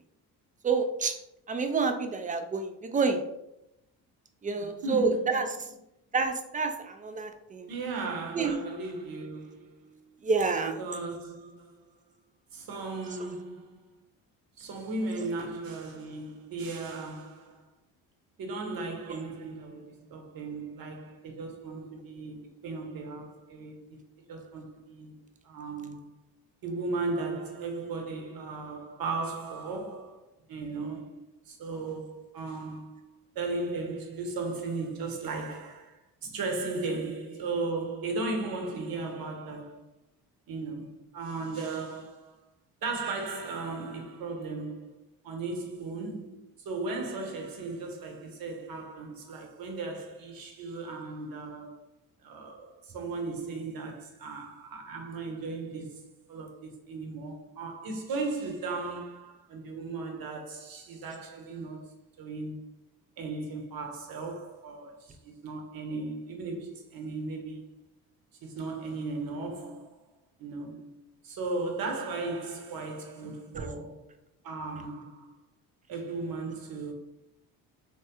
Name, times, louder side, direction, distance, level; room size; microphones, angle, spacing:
voice 1, 0.6-1.1 1.5-3.2 4.4-5.5 6.1-7.7 8.3-8.6 10.2-10.8, right 4 dB, 20° right, 0.4 m, -28 dB
voice 2, 4.6-5.4 7.7-10.0 10.8-11.8 12.5-13.9 14.6-17.6 18.4-24.0 24.3-25.1 25.4-26.1 26.6-39.8 40.5-42.3 42.8-45.0 45.2-51.8 52.2-61.9 62.2-62.6 63.2-67.7 68.4-70.0 70.4-74.1 74.4-75.3 75.9-76.9, right 3 dB, 50° right, 0.9 m, -36 dB
3.1 x 2.3 x 2.8 m
supercardioid pair, 70°, 44 cm